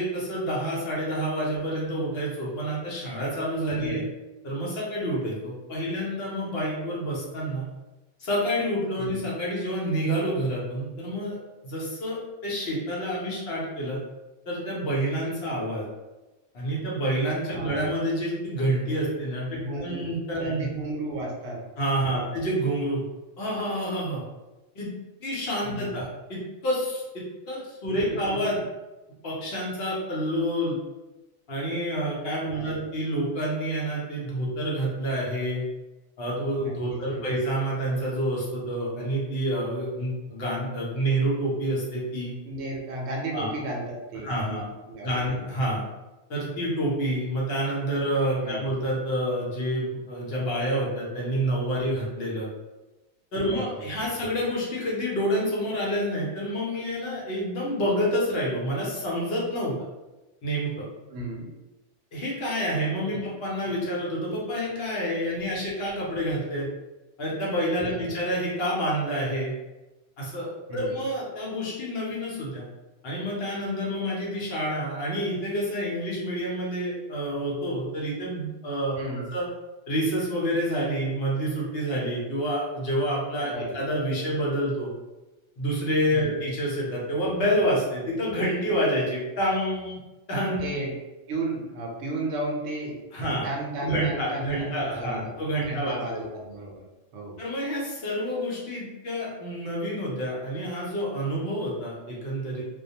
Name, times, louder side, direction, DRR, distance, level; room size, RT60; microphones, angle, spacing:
voice 1, 0.0-4.0 4.4-7.6 8.2-11.4 11.6-14.0 14.5-15.8 16.5-20.7 21.8-23.0 23.4-24.2 24.7-24.9 25.2-28.6 29.2-30.8 31.5-35.6 36.2-42.3 43.3-43.5 44.2-44.7 45.0-45.8 46.3-52.5 53.3-59.8 60.4-60.9 62.1-66.7 67.2-69.5 70.2-72.6 73.0-79.0 79.3-79.5 79.9-84.9 85.6-90.0 90.3-90.7 93.1-93.5 93.8-96.2 97.4-102.6, equal, 60° left, -4 dB, 0.8 m, -28 dB
voice 2, 3.7-4.1 9.0-9.2 17.5-17.9 19.5-21.7 22.0-22.4 25.6-26.1 27.9-28.4 32.5-32.9 36.6-37.4 42.4-45.5 48.4-48.8 53.4-54.3 61.1-61.5 63.1-63.2 67.8-68.2 70.7-71.0 79.0-79.3 83.4-83.9 86.1-86.4 90.6-90.9 91.3-96.8 97.1-97.4, right 2 dB, 70° right, -1 dB, 0.8 m, -35 dB
2.2 x 2.1 x 2.7 m, 1.1 s
omnidirectional pair, 1.2 m